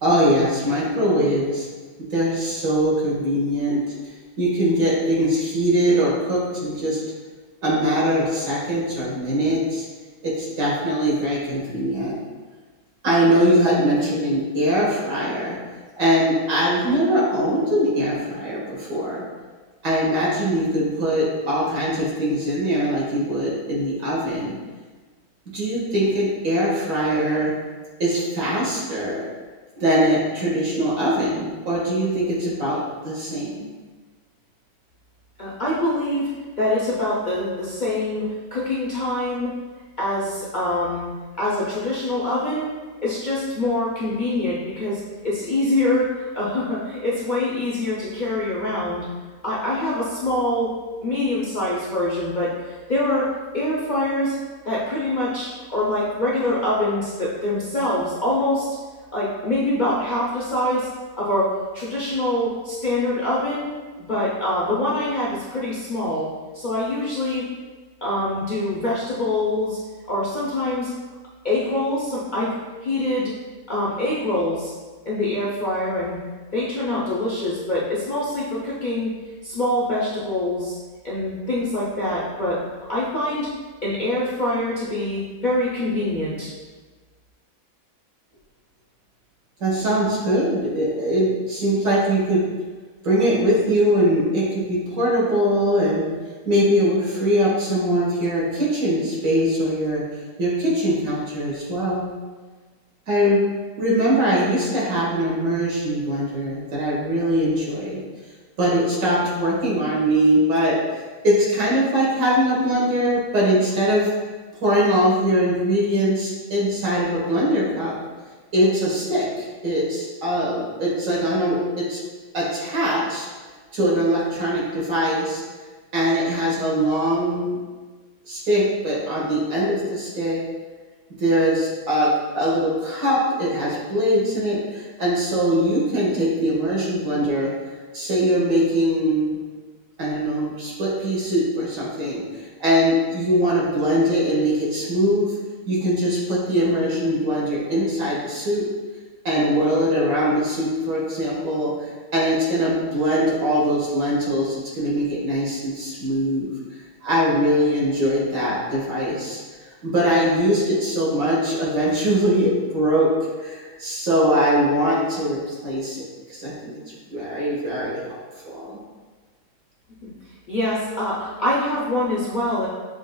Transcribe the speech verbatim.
Oh yes, microwaves. They're so convenient. You can get things heated or cooked in just a matter of seconds or minutes. It's definitely very convenient. I know you had mentioned an air fryer, and I've never owned an air fryer before. I imagine you could put all kinds of things in there like you would in the oven. Do you think an air fryer is faster than a traditional oven, or do you think it's about the same? Uh, I believe that it's about the, the same cooking time as um, as a traditional oven. It's just more convenient because it's easier. Uh, it's way easier to carry around. I, I have a small, medium-sized version, but there are air fryers that pretty much are like regular ovens that themselves, almost like maybe about half the size of a traditional standard oven, but uh, the one I have is pretty small. So I usually um, do vegetables or sometimes egg rolls. Some, I've heated um, egg rolls in the air fryer and they turn out delicious, but it's mostly for cooking small vegetables and things like that. But I find an air fryer to be very convenient. That sounds good. It, it seems like you could bring it with you and it could be portable and maybe it would free up some more of your kitchen space or your your kitchen counter as well. I remember I used to have an immersion blender that I really enjoyed, but it stopped working on me. But it's kind of like having a blender, but instead of pouring all of your ingredients inside of a blender cup, it's a stick. It's uh, it's like I don't, it's attached to an electronic device, and it has a long stick, but on the end of the stick there's a, a little cup, it has blades in it, and so you can take the immersion blender, say you're making, I don't know, split pea soup or something, and you want to blend it and make it smooth, you can just put the immersion blender inside the soup and whirl it around the soup, for example, and it's going to blend all those lentils, it's going to make it nice and smooth. I really enjoyed that device, but I used it so much, eventually it broke. So I want to replace it because I think it's very, very helpful. Yes, uh, I have one as well.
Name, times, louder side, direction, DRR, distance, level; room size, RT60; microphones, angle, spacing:
voice 1, 0.0-1.6 2.1-3.9 4.4-7.0 7.6-9.8 10.2-12.1 13.0-15.6 16.0-19.2 19.8-24.6 25.4-27.5 28.0-29.2 29.8-33.7 89.6-92.4 93.0-96.1 96.4-100.0 100.4-102.1 103.1-103.4 103.8-108.0 108.6-110.8 111.2-114.1 114.5-118.0 118.5-122.0 122.3-123.3 123.7-125.4 125.9-127.5 128.3-130.4 131.2-137.5 137.9-139.4 140.0-145.3 145.7-148.6 149.2-159.4 159.8-163.1 163.4-166.0 166.3-166.5 167.1-168.2 168.4-168.8, equal, 60° right, -6 dB, 1.6 m, -21 dB
voice 2, 35.4-36.3 36.6-39.5 40.0-41.1 41.4-42.7 43.0-49.1 49.4-50.7 51.0-53.3 53.5-54.4 54.6-58.7 59.1-60.9 61.2-63.7 64.1-66.3 66.5-67.4 68.0-69.8 70.1-70.9 71.4-72.5 72.8-73.3 73.7-74.7 75.1-76.2 76.5-79.1 79.4-80.8 81.0-82.6 82.9-83.5 83.8-86.5 170.0-170.1 170.5-172.7, left 1 dB, 60° left, -7 dB, 0.5 m, -24 dB
6.9 x 2.6 x 2.2 m, 1.4 s
omnidirectional pair, 1.6 m